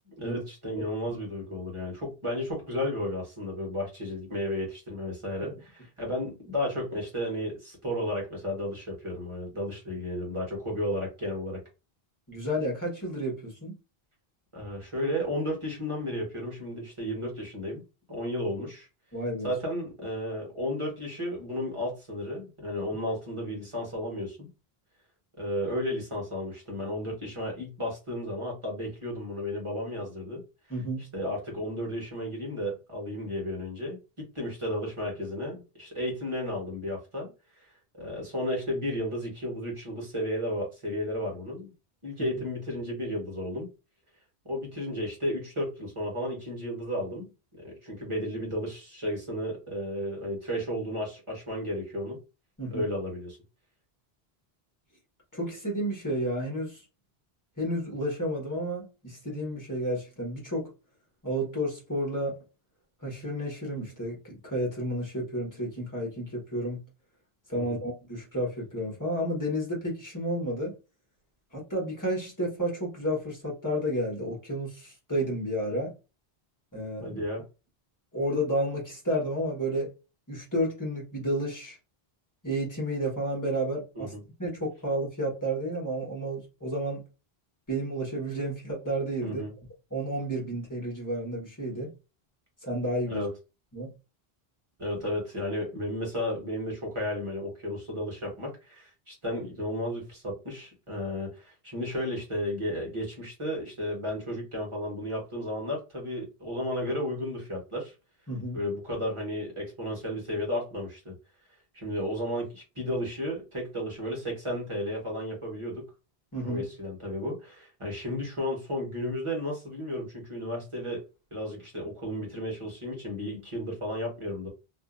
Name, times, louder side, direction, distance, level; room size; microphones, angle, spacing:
voice 1, 0.2-11.6 14.5-17.8 18.1-18.9 19.4-24.5 25.4-30.4 31.1-37.3 37.6-37.7 37.9-41.7 42.0-43.7 44.4-47.3 47.6-52.2 52.7-53.4 67.5-67.8 77.0-77.4 83.9-84.2 89.2-89.5 93.1-93.3 94.8-107.9 108.5-111.1 111.7-115.9 116.4-121.0 121.3-124.5, left 1 dB, 30° right, 1.3 m, -33 dB
voice 2, 0.8-1.2 12.3-13.8 19.1-19.5 30.7-31.1 52.6-52.9 55.3-56.8 57.6-60.7 61.2-62.4 63.0-66.8 67.5-70.7 71.5-75.9 76.7-77.2 78.1-79.9 80.3-81.8 82.4-84.1 84.4-87.0 87.7-89.4 89.9-91.9 92.6-93.2 93.7-93.9 108.3-108.6 116.3-116.7, equal, 20° left, 1.2 m, -31 dB
2.6 x 2.6 x 2.5 m
omnidirectional pair, 1.0 m